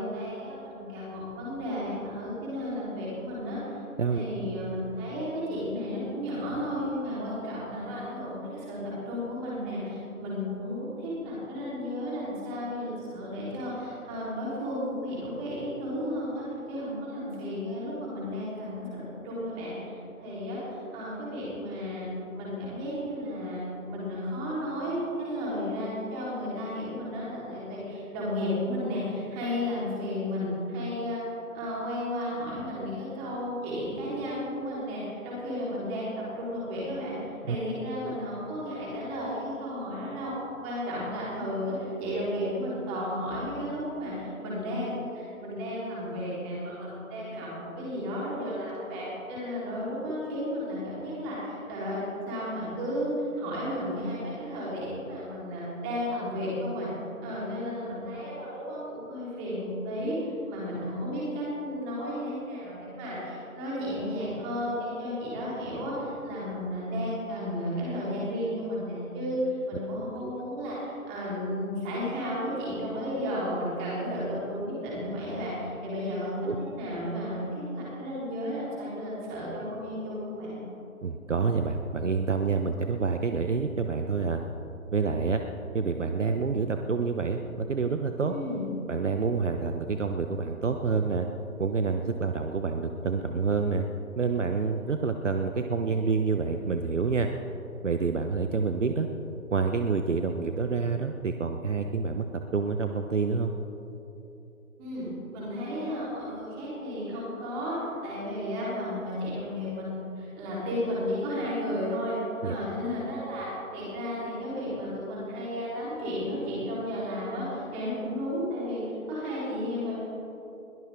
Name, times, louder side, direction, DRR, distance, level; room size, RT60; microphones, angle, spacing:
voice 1, 0.0-3.7 4.1-22.1 22.3-23.6 23.9-31.2 31.5-40.3 40.6-47.5 47.8-52.0 52.3-53.1 53.4-56.9 57.2-76.5 76.7-80.6 88.3-88.6 104.8-105.0 105.3-107.7 108.0-118.8 119.1-120.1, equal, 15° right, -7 dB, 3.8 m, -33 dB
voice 2, 81.0-84.4 84.9-85.4 85.7-88.3 88.9-91.3 91.6-93.9 94.2-97.3 97.8-99.1 99.5-102.3 102.5-103.5 112.4-112.6, right 4 dB, 55° right, 6 dB, 1.0 m, -28 dB
21.5 x 17.5 x 3.7 m, 2.9 s
figure-of-eight pair, 155°, 43 cm